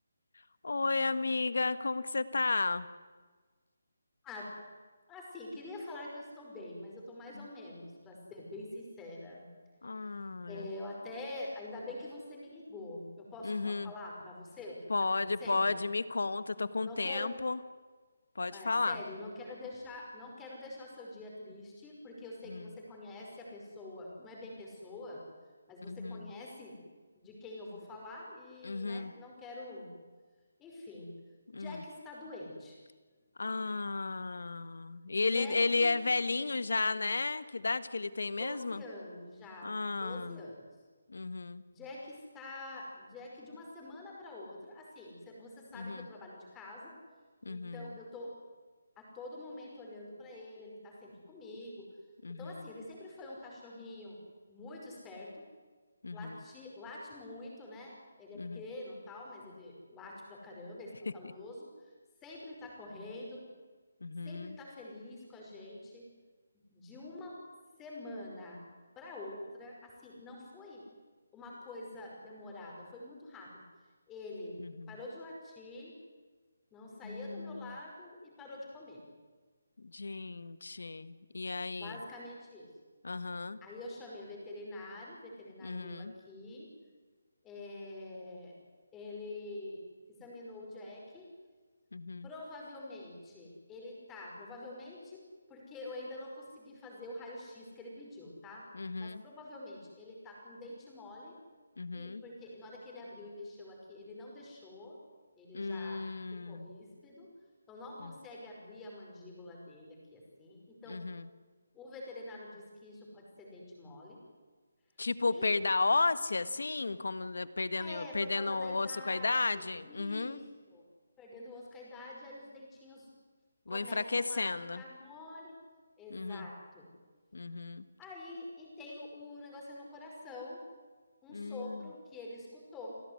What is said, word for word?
Oi, amiga, como que você tá? Ah, assim, queria falar que eu estou bem, mas eu estou mais ou menos, para ser bem sincera. Ai. É, eu até, ainda bem que você me ligou. Eu posso fa- Uhum. falar para você o que está Pode, pode, acontecendo? me conta, tô com Não quero, tempo. Pode é, sério, falar. não quero deixar, não quero deixar seu dia triste, porque eu sei que você Hum. conhece a pessoa, não é bem pessoa, mas você Uhum. conhece de quem eu vou falar e, né, Uhum. não quero, enfim. Jack Hum. está doente. Ah. E ele, Jack ele é velhinho já, né? Que idade que ele tem Doze mesmo? anos já, doze Ah. anos. Uhum. Jack está, Jack de uma semana para outra, assim, você você sabe que eu Uhum. trabalho de casa, então eu Uhum. tô a todo momento olhando para ele, ele está sempre comigo. Então assim, Uhum. ele sempre foi um cachorrinho muito esperto, Uhum. late, late muito, né? Ele é Uhum. pequeno, tal, mas ele late pra caramba, é escandaloso. Sempre está correndo, sempre está Uhum. feliz com a gente. De uma semana para outra, assim, não foi uma coisa demorada, foi muito rápido. Ele parou Uhum. de latir, não saía do meu Hum. lado e parou de comer. Gente, e aí? Basicamente isso. Aham. Aí eu chamei o veterinário, o veterinário veio Uhum. aqui, é, ele examinou o Jack. Uhum. Provavelmente ele tá, provavelmente porque eu ainda não consegui fazer o raio-x que ele pediu, tá? Mas Uhum. provavelmente ele tá com dente mole e Uhum. porque na hora que ele abriu e mexeu aqui, ele não deixou, ele já ficou Hum. ríspido, então não Hum. consegue abrir a mandíbula dele aqui assim. Então, Uhum. o veterinário disse que isso pode ser dente mole. Tipo, perda E óssea, assim? Como né, perdendo, é, por perdendo causa da o osso com a idade, idade? Uhum. isso. Perdendo o osso com a idade, aí os dentinhos Vou começam a enfraquecendo. ficar mole. Uhum. Exato. Uhum. Aí, e tem o, o negócio no coração, um sopro Hum. que ele escutou.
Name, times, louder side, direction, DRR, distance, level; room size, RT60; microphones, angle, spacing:
voice 1, 0.6-2.9 7.3-7.5 9.8-10.7 13.4-13.9 14.9-17.6 18.3-19.0 22.5-22.7 25.9-26.3 28.6-29.1 31.5-31.8 33.4-38.8 39.6-40.4 41.1-41.6 45.7-46.1 47.4-48.0 52.2-52.7 56.0-56.4 58.3-58.6 64.0-64.6 74.6-75.0 77.0-77.8 79.8-82.0 83.0-83.6 85.6-86.1 91.9-92.3 98.7-99.2 101.8-102.2 105.5-106.7 108.0-108.1 110.9-111.3 115.0-120.4 123.7-124.8 126.1-126.5 127.3-127.8 131.3-131.9, left 3 dB, 75° left, 14 dB, 1.5 m, -33 dB
voice 2, 5.1-9.5 10.0-14.8 15.1-15.8 16.8-17.4 18.5-25.2 25.7-26.8 27.2-29.9 30.6-31.1 31.5-32.8 35.3-36.0 36.4-36.5 38.3-40.7 41.7-47.0 47.5-48.3 49.0-51.9 52.3-54.2 54.5-55.4 56.1-61.9 62.2-63.4 64.2-66.1 66.7-67.4 67.8-68.6 69.0-70.9 71.3-73.6 74.1-74.6 74.9-75.9 76.7-79.1 81.8-82.7 83.6-86.7 87.4-88.5 88.9-89.8 90.1-91.3 92.2-95.2 95.5-98.7 99.0-101.4 101.9-105.0 105.4-107.3 107.7-111.0 111.7-114.2 115.3-115.6 115.9-116.0 117.8-120.8 121.2-123.1 123.7-125.6 126.0-126.9 128.0-130.6 131.2-133.0, left 2 dB, 10° left, -1 dB, 5.3 m, -46 dB
29.0 x 18.0 x 9.7 m, 1.4 s
hypercardioid pair, 175°, 0 cm